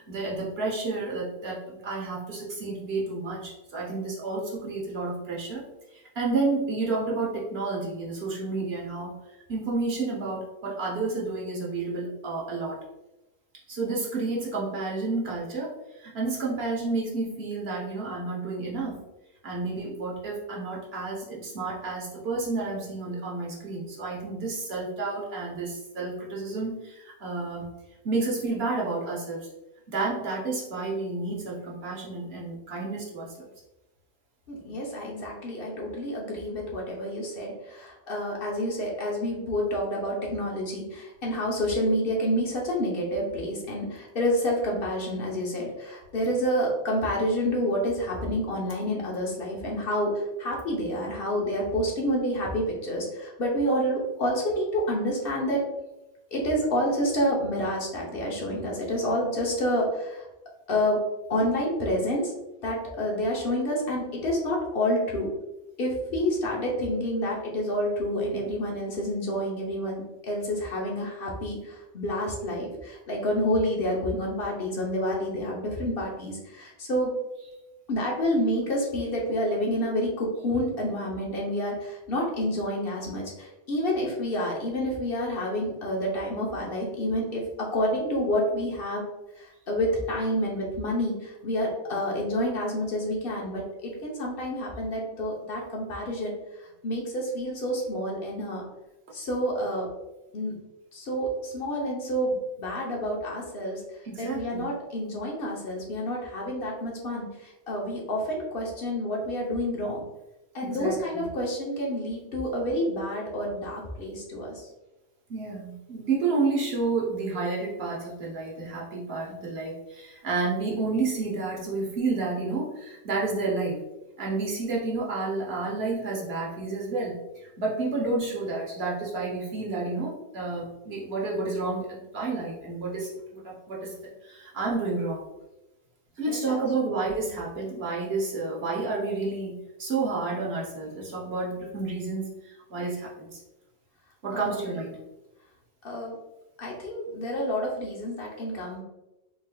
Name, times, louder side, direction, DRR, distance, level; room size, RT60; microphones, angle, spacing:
voice 1, 0.0-5.6 6.1-9.1 9.5-12.8 13.7-15.7 16.0-19.0 19.4-27.7 28.0-29.5 29.9-33.3 104.0-104.6 110.6-111.3 115.3-123.8 124.2-127.1 127.6-133.8 134.2-135.2 136.2-143.4 144.2-145.0, right 3 dB, 75° right, -4 dB, 1.3 m, -30 dB
voice 2, 34.5-50.1 50.4-55.6 56.3-60.3 60.7-61.0 61.3-62.3 62.6-65.3 65.8-77.1 77.9-89.0 89.4-96.3 96.8-98.6 99.1-99.9 100.3-100.5 100.9-103.8 104.2-107.3 107.7-110.0 110.5-114.6 136.3-136.6 136.9-137.0 144.3-144.8 145.8-146.2 146.6-148.8, equal, 60° left, -2 dB, 1.1 m, -28 dB
4.0 x 3.3 x 2.3 m, 0.98 s
omnidirectional pair, 1.1 m